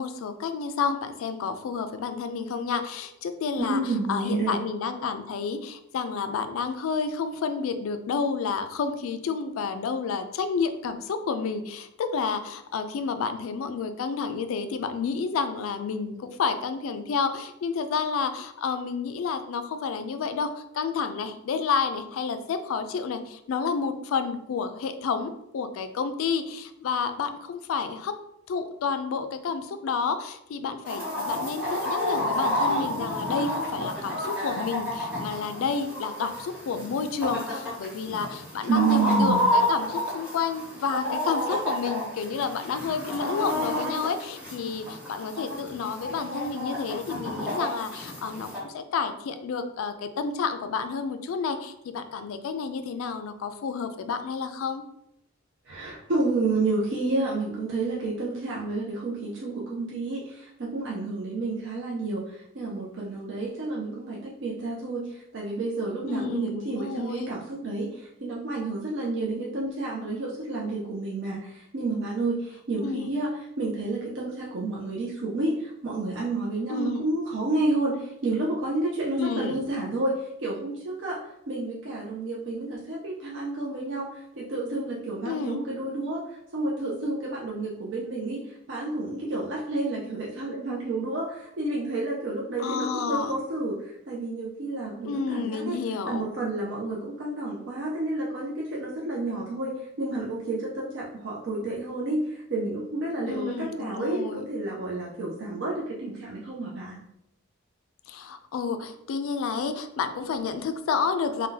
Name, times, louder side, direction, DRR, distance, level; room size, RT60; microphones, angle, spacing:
voice 1, 0.0-28.1 28.5-54.8 66.1-67.3 72.8-73.1 76.7-77.1 79.1-79.6 85.3-85.6 92.6-93.4 95.0-96.3 103.2-104.4 108.1-111.5, left 5 dB, 75° left, 9 dB, 0.3 m, -30 dB
voice 2, 3.6-4.6 38.7-39.4 55.7-73.3 73.6-81.2 81.5-86.2 86.5-95.8 96.1-107.0, right 2 dB, 55° right, -4 dB, 0.5 m, -30 dB
Chicken rooster, 30.8-48.6, left 1 dB, 5° right, 0.9 m, -30 dB
2.7 x 2.2 x 3.8 m, 0.80 s
head